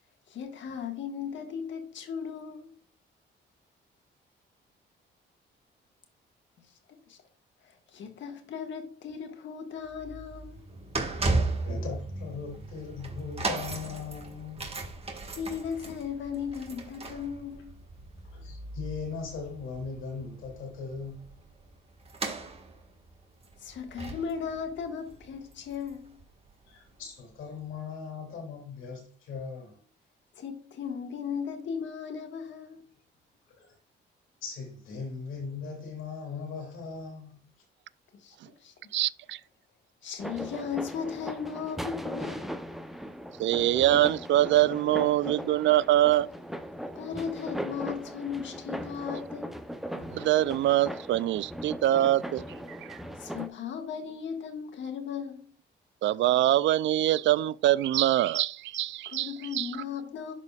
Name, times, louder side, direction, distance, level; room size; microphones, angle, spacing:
voice 1, 0.3-2.8 6.9-7.2 7.6-10.7 15.2-17.8 23.6-26.2 30.3-32.8 38.2-38.7 40.0-42.6 46.9-49.5 53.2-55.5 59.0-60.3, left 7 dB, 70° left, 1.7 m, -37 dB
sound 1, 9.9-26.2 26.5-26.7 27.5-27.6, right 3 dB, 30° right, 1.6 m, -36 dB
voice 2, 11.6-14.9 18.3-21.4 26.7-29.8 33.5-33.7 34.4-37.4, left 5 dB, 90° left, 2.8 m, -39 dB
voice 3, 38.9-39.4 43.4-46.3 49.9-52.4 52.7-53.0 56.0-59.8, right 14 dB, 70° right, 0.4 m, -24 dB
sound 2, 40.2-53.5, equal, ahead, 0.7 m, -38 dB
12.0 x 4.2 x 2.4 m
cardioid pair, 90°, 20 cm